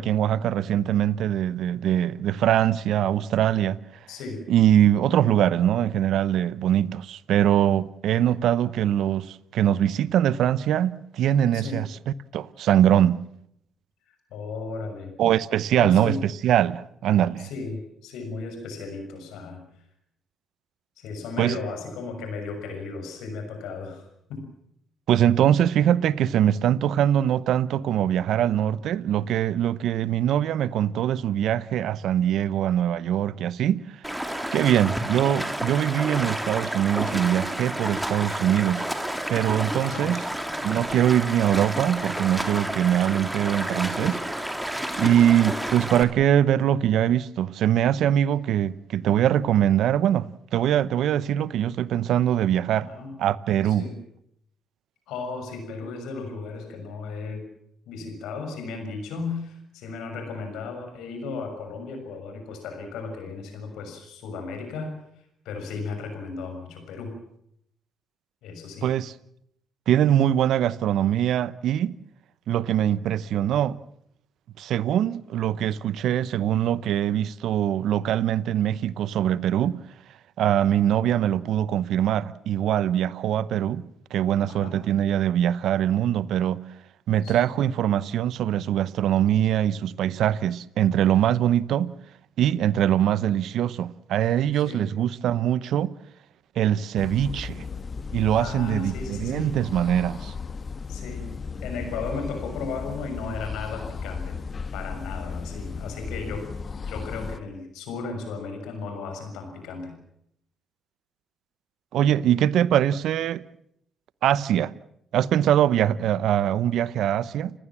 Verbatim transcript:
aquí en Oaxaca recientemente de, de- de- de Francia, Australia Sí, y otros lugares, ¿no? En general de bonitos. Pero he notado que los que nos visitan de Francia tienen ese sí. aspecto sangrón Órale. o especial, ¿no? Son, Especial, ándale. sí, sí, muy especialitos. Ajá. Sí, son Pues medio, así como que medio creídos. Sí, me ha tocado. Pues entonces fíjate que se me está antojando no tanto como viajar al norte. Lo que, lo que mi novia me contó de su viaje a San Diego, a Nueva York y así. Qué bien. Yo, yo viví en Estados Unidos y viajé por Estados Unidos. Pero entonces no quiero ir ni a Europa porque no quiero que me hablen todo en francés. Y pues para qué ver lo que ya he visto. Se me hace, amigo, que, que te voy a recomendar. Bueno, te voy a, te voy a decir lo que yo estoy pensando de viajar Ah, a Perú. sí. Oh, sí, Perú es de los lugares que no he visitado, sí me han dicho, sí me lo han recomendado. He ido a Colombia, Ecuador y Costa Rica, lo que viene siendo pues Sudamérica, pero sí me han recomendado mucho Perú, eso sí. Pues tienen muy buena gastronomía y lo que me impresionó, según lo que escuché, según lo que he visto localmente en México sobre Perú, a mi novia me lo pudo confirmar. Igual viajó a Perú, qué buena suerte Ajá, tiene ella de viajar el mundo, pero me trajo sí. información sobre su gastronomía y sus paisajes, entre lo más bonito y entre lo más delicioso. A ellos les Sí. gusta mucho el ceviche y lo hacen de Ah, sí, sí, sí. diferentes maneras. Sí. En Ecuador me tocó probar uno y no era nada picante, para nada, así. Así que yo, yo creo que en el sur, en Sudamérica, no lo hacen tan picante. Oye, ¿y qué te parece Asia? ¿Has pensado via- a a un viaje a Asia?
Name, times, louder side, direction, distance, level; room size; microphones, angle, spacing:
voice 1, 0.0-3.8 4.5-11.9 12.3-13.2 15.2-17.5 21.4-21.6 25.1-33.8 34.5-38.8 39.3-40.2 40.6-44.2 45.0-52.9 53.2-53.8 68.8-69.1 69.9-72.0 72.5-73.8 74.6-79.8 80.4-83.8 84.1-86.6 87.1-91.9 92.4-95.9 96.6-97.6 98.1-100.3 111.9-113.4 114.2-114.7 115.1-117.5, right 10 dB, 75° right, 0.9 m, -22 dB
voice 2, 4.1-4.4 11.5-11.8 14.0-15.1 15.7-16.3 17.4-19.6 21.0-24.0 24.3-24.4 39.8-40.1 44.8-45.3 52.8-53.1 53.6-54.0 55.1-57.4 57.9-64.9 65.4-67.1 68.4-68.9 84.5-84.7 87.2-87.5 94.5-94.9 98.3-99.5 100.9-101.2 101.6-104.4 104.7-106.5 106.9-109.9, left 4 dB, 80° left, 6.4 m, -35 dB
Stream, 34.0-46.0, right 1 dB, 5° right, 3.2 m, -30 dB
sound 1, 97.0-107.4, left 5 dB, 45° left, 1.3 m, -35 dB
29.5 x 16.5 x 7.4 m
supercardioid pair, 60°, 0 cm